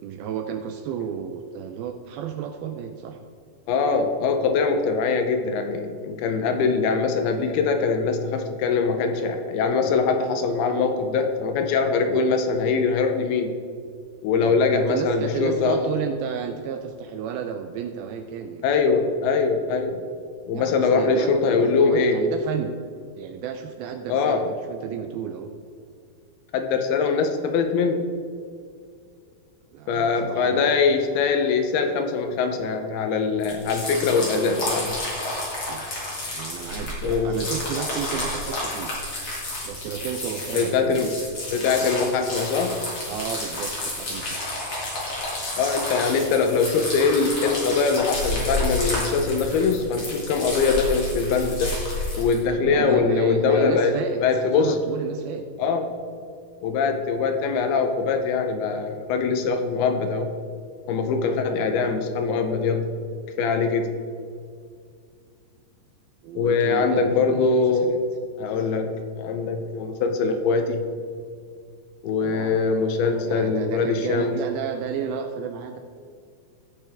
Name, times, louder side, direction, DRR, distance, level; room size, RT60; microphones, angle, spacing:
voice 1, 0.0-3.2 9.8-10.0 12.1-12.2 14.4-18.6 20.5-22.8 23.2-25.5 29.7-30.7 35.7-35.8 36.2-38.9 39.6-41.1 43.1-44.4 52.6-54.2 54.5-55.5 59.7-59.8 61.1-61.2 66.2-68.0 72.2-72.6 73.2-75.8, right 8 dB, 85° right, 6 dB, 2.2 m, -32 dB
voice 2, 3.7-13.6 14.2-16.0 18.6-20.0 20.5-22.2 24.1-24.5 26.5-28.1 29.9-34.9 37.0-37.5 40.5-41.1 41.5-42.8 45.6-51.7 52.1-53.9 54.2-54.8 55.6-55.9 56.6-60.3 60.9-62.9 63.4-63.9 66.4-68.1 68.4-70.8 72.0-74.4, left 5 dB, 80° left, 6 dB, 2.6 m, -22 dB
sound 1, 33.4-52.4, left 1 dB, 35° left, 2.9 m, -30 dB
16.5 x 6.5 x 3.5 m, 2.2 s
omnidirectional pair, 4.7 m